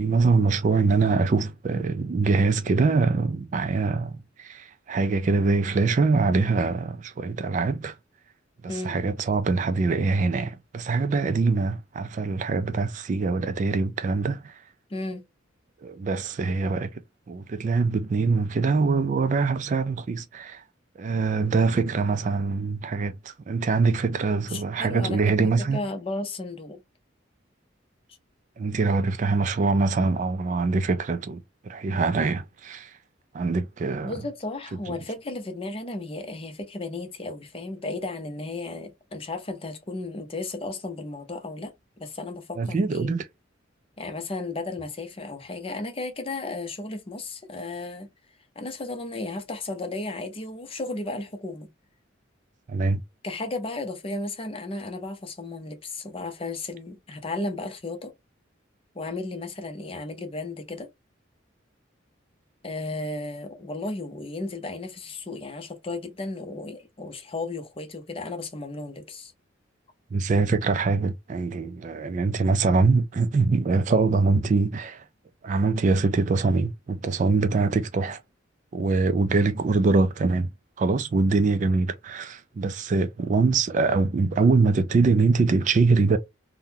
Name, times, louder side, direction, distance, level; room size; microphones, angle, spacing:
voice 1, 0.0-8.0 8.6-14.6 15.8-17.0 17.3-20.6 21.0-25.8 28.6-32.9 33.3-34.2 34.9-35.0 42.6-43.3 52.7-53.0 70.1-75.0 75.4-78.2 78.7-80.5 80.8-86.2, right 4 dB, 40° right, 0.3 m, -23 dB
voice 2, 14.9-15.2 24.5-26.8 34.0-41.7 42.0-43.1 44.0-48.1 48.6-51.7 53.2-58.1 58.9-60.9 62.6-69.3, left 2 dB, 30° left, 0.6 m, -34 dB
3.6 x 2.1 x 2.7 m
head